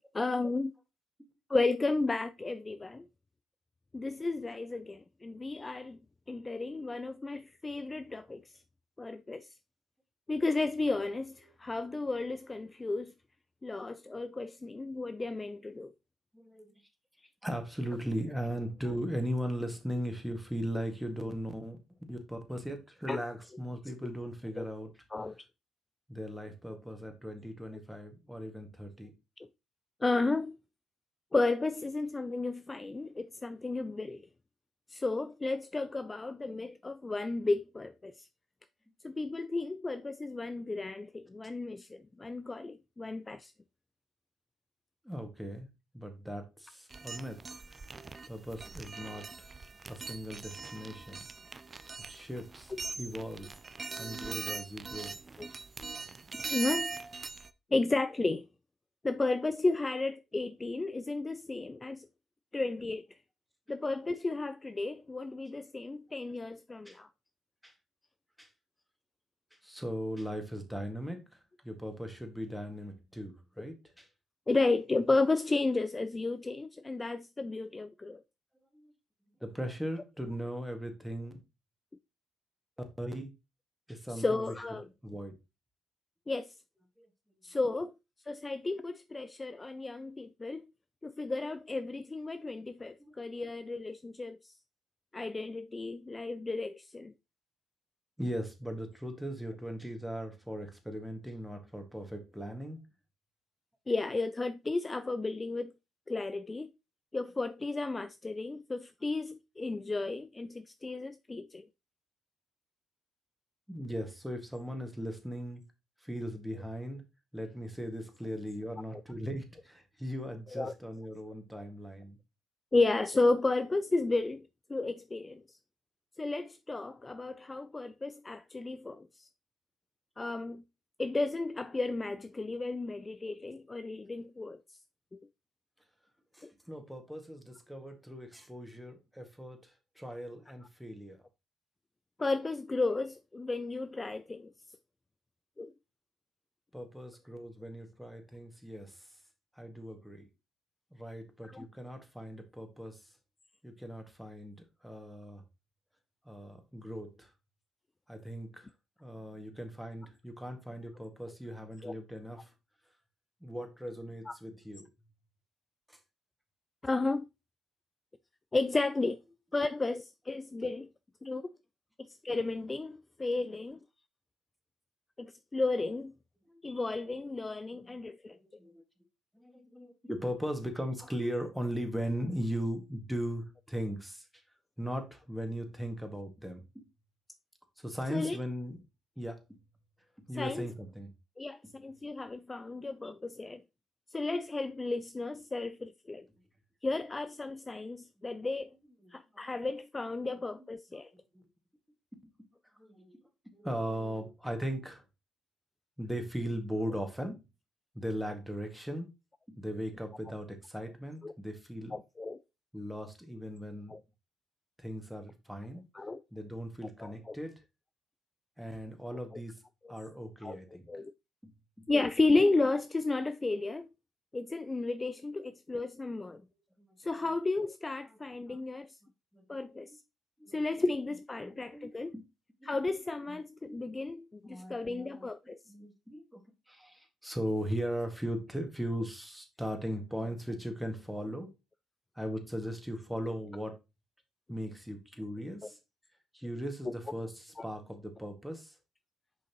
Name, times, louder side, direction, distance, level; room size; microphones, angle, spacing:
voice 1, 0.1-0.7 1.5-3.1 3.9-6.0 6.3-8.5 9.0-9.5 10.3-13.1 13.6-15.9 23.1-23.2 24.6-24.7 25.1-25.4 30.0-30.6 31.3-34.2 34.9-38.3 39.0-43.5 52.7-52.8 53.9-54.0 55.4-55.5 56.5-56.9 57.7-58.5 59.0-62.1 62.5-63.1 63.7-67.1 74.5-78.2 84.1-84.9 86.3-86.5 87.4-87.9 88.3-90.7 91.0-94.5 95.1-97.1 103.9-105.7 106.1-106.7 107.1-111.6 118.9-119.0 120.5-120.7 122.7-125.6 126.2-129.3 130.2-130.6 131.0-134.8 136.4-136.5 142.2-144.5 145.6-145.7 151.5-151.7 161.8-161.9 164.3-164.4 166.8-167.3 168.5-169.2 169.5-170.9 171.2-171.5 172.0-173.8 175.2-176.1 176.6-178.4 188.1-188.4 190.3-190.6 191.4-193.6 194.1-196.3 196.8-198.7 199.1-201.1 211.2-211.3 211.9-212.4 213.9-214.0 215.9-216.2 217.0-217.4 220.4-220.6 220.9-221.1 221.9-223.9 224.3-226.4 227.0-228.9 229.5-229.9 230.5-232.2 232.6-235.6 245.6-245.7 247.6-247.7, left 3 dB, 25° left, 0.4 m, -33 dB
voice 2, 16.3-16.7 17.4-21.8 22.1-24.9 26.1-29.1 45.1-45.7 45.9-47.6 48.3-49.5 49.9-51.3 52.1-53.6 54.0-55.2 66.9-67.0 67.6-67.7 68.4-68.5 69.6-71.2 71.6-74.1 79.4-81.4 83.0-83.3 83.9-84.5 85.0-85.3 87.0-87.1 93.0-93.1 98.2-102.8 113.7-115.6 116.0-117.0 117.3-122.2 136.3-139.7 140.0-141.2 146.7-149.0 149.6-150.3 150.9-153.0 153.6-154.6 154.8-155.4 156.3-157.3 158.1-158.7 159.0-162.5 163.4-164.9 176.5-176.6 177.7-177.9 178.6-178.8 179.4-184.2 184.8-186.6 187.8-188.8 189.2-189.4 190.3-191.1 200.6-200.7 201.3-201.4 202.8-203.2 203.5-205.0 206.0-207.4 208.0-209.1 209.5-212.0 212.7-213.9 214.8-215.8 216.3-217.5 218.6-219.5 219.9-220.8 221.4-221.9 226.3-226.4 226.8-226.9 228.5-228.6 229.3-229.9 230.4-230.6 231.4-232.2 233.3-233.8 234.5-235.3 235.7-236.4 236.7-241.5 242.2-243.8 244.5-245.8 246.3-248.7, equal, ahead, 1.9 m, -38 dB
sound 1, 46.9-57.5, right 4 dB, 35° right, 0.5 m, -41 dB
6.4 x 5.2 x 3.0 m
hypercardioid pair, 55°, 0 cm